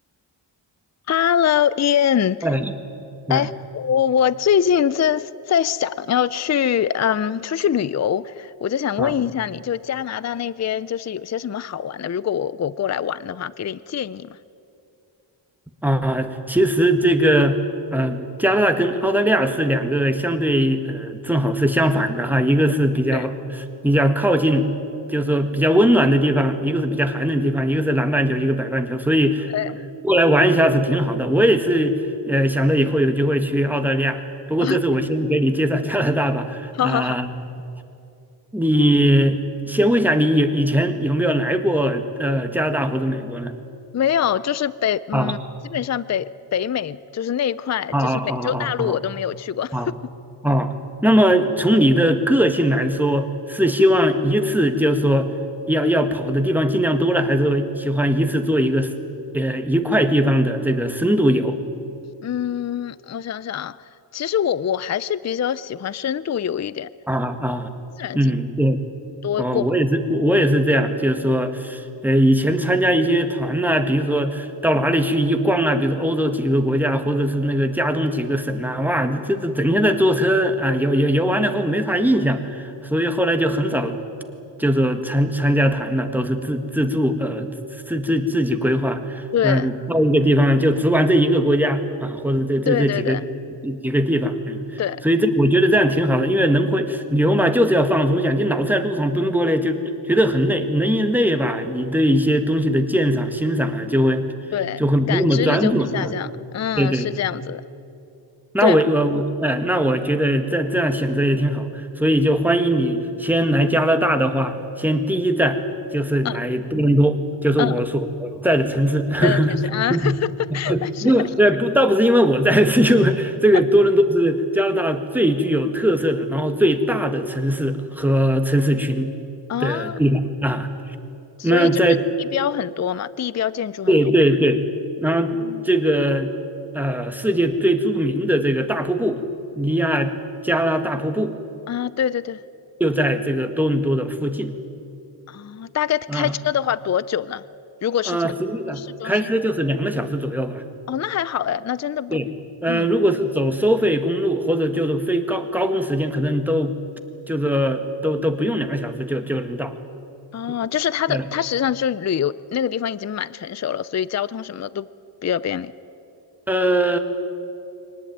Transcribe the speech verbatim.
Hello, Ian。嗯哎，嗯我我最近在在想要去嗯出去旅游，我就想问一下嗯，你，就加拿大那边就是有些什么好玩的？如果我我过来玩的话，给点建议嘛。啊，其实这个呃，加拿大跟澳大利亚是两个相对呃正好是相反的哈，一个是比较对。比较靠近，就是说比较温暖的地方，一个是比较寒冷的地方，一个是南半球，一个北半球，所以对。过来玩一下是挺好的。我也是呃想着以后有机会去澳大利亚，不过这次我先给你介绍加拿大吧。好好好。啊、你先问一下，你以以前有没有来过呃加拿大或者美国呢？没有，就是北嗯，啊基本上北北美就是那一块，啊就是美洲大陆我都啊没有去过。啊啊啊！那么从你的个性来说，是希望一次就是说要要跑的地方尽量多了，还是说喜欢一次做一个呃一块地方的这个深度游？嗯，我想想啊，其实我我还是比较喜欢深度游一点，啊啊，自然景嗯，对，哦，多过。我也是，我也是这样，就是说，呃，以前参加一些团呐、比如说到哪里去一逛啊，比如说欧洲几个国家，或者是那个加东几个省呐、哇，就是整天在坐车啊，游游游完了后没啥印象，所以后来就很少，就说参参加团了，都是自自助，呃，自自自己规划，对嗯，到一个地方就只玩这一个国家啊，或者这这这几个对对对几个地方，嗯。对。所以这我觉得这样挺好的，因为人会旅游嘛，就是要放松一下。你老在路上奔波呢，就觉得很累。人一累吧，你对一些东西的鉴赏、欣赏啊，就会对，就会没那么感知力就会专注。下降。嗯，是这对对。样子的。那我对。我我呃，那我觉得这这样选择也挺好，所以就欢迎你先来加拿大的话，先第一站就是嗯来多伦多，就是我嗯。所在的城市。在的城市啊。因为是。呃不，倒不是因为我在，是因为这个多伦多是加拿大最具有特色的，然后最大的城市和城市群的地啊，方啊。那在所以就是地标很多嘛，地标建筑很对多。对对，然后这个呃世界最著名的这个大瀑布尼亚加拉大瀑布啊。对对对。就在这个多伦多的附近啊，大概开啊。车的话多久呢？如果是呃，从实际上市中心。开车就是两个小时左右吧。哦，那还好哎，那真的不。对，呃，嗯。如果是走收费公路或者就是非高高峰时间，可能都就是都都不用两个小时就就能到。哦，就是它的，它实际上就是旅游那个地方已经蛮成熟了，所以交通什么的都比较便利。呃，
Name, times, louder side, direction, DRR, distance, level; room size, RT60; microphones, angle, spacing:
voice 1, 1.1-2.4 3.3-14.3 23.1-23.3 29.5-29.7 34.6-34.8 36.8-37.2 43.9-45.4 45.7-49.9 62.2-63.7 64.1-66.9 68.0-68.3 69.2-69.7 89.3-89.7 92.7-93.2 94.8-95.0 104.5-104.8 105.1-107.6 108.6-108.8 116.2-116.4 117.6-117.8 119.2-119.4 119.7-121.1 129.5-130.1 131.4-131.7 132.2-133.9 135.4-135.6 141.7-142.4 145.3-147.4 147.8-148.2 148.8-149.3 150.9-152.2 152.7-152.9 160.3-164.9 165.2-165.7, left 9 dB, 35° left, 19 dB, 0.5 m, -24 dB
voice 2, 2.4-2.7 3.3-3.4 9.0-9.1 15.8-17.6 17.9-24.7 25.1-29.5 30.0-34.2 34.5-37.6 38.5-43.5 45.1-45.4 47.9-49.0 49.7-49.9 50.4-50.7 51.0-55.3 55.7-58.9 59.3-61.6 67.1-67.7 68.2-68.8 69.4-84.0 84.6-87.5 87.9-93.2 93.6-99.8 100.1-104.3 104.8-106.1 106.8-107.1 108.5-115.6 115.9-119.6 119.9-120.2 120.5-129.1 129.6-130.7 131.4-132.1 133.9-134.6 135.0-135.4 135.6-136.3 136.7-139.2 139.6-140.1 140.4-141.4 142.8-144.5 146.1-146.3 148.1-150.6 152.1-152.3 152.6-156.8 157.3-159.7 161.1-161.2 166.5-167.0, equal, 5° right, 7 dB, 1.8 m, -20 dB
23.5 x 19.0 x 9.4 m, 2.7 s
wide cardioid pair, 85°, 46 cm